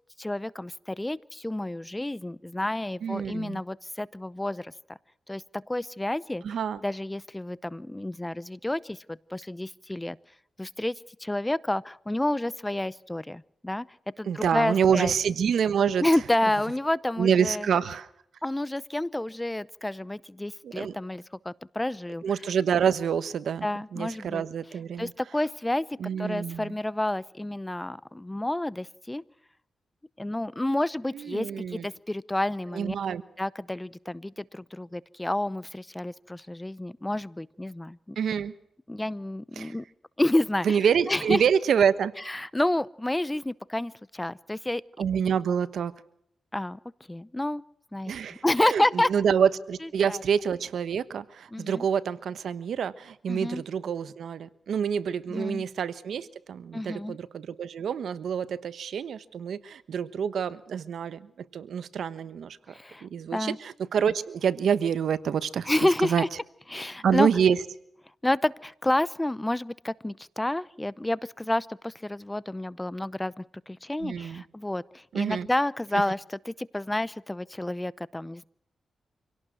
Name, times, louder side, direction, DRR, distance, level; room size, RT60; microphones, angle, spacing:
voice 1, 0.2-5.0 5.3-6.4 6.8-10.2 10.6-15.1 16.0-17.7 18.4-22.2 23.6-24.4 25.0-25.9 26.2-29.2 30.2-33.0 33.4-38.2 38.9-39.8 40.2-40.8 41.1-41.4 42.3-44.8 46.5-46.8 47.1-47.6 47.9-49.1 50.1-50.2 51.5-51.9 53.3-53.6 55.3-55.7 56.7-57.2 62.7-63.6 65.7-66.3 66.7-67.3 68.2-78.4, left 1 dB, 15° left, 19 dB, 0.7 m, -29 dB
voice 2, 3.0-3.6 6.4-6.8 14.2-16.0 17.2-18.1 20.6-20.9 22.2-23.7 23.9-25.1 26.0-26.7 31.1-31.9 32.7-33.2 38.2-38.5 39.6-39.7 40.6-42.1 45.0-45.9 48.1-62.6 63.0-65.7 66.1-66.2 67.0-67.6 74.0-74.4 75.1-75.5, right 7 dB, 80° right, 14 dB, 1.2 m, -27 dB
26.0 x 17.5 x 6.3 m, 0.73 s
cardioid pair, 75°, 0 cm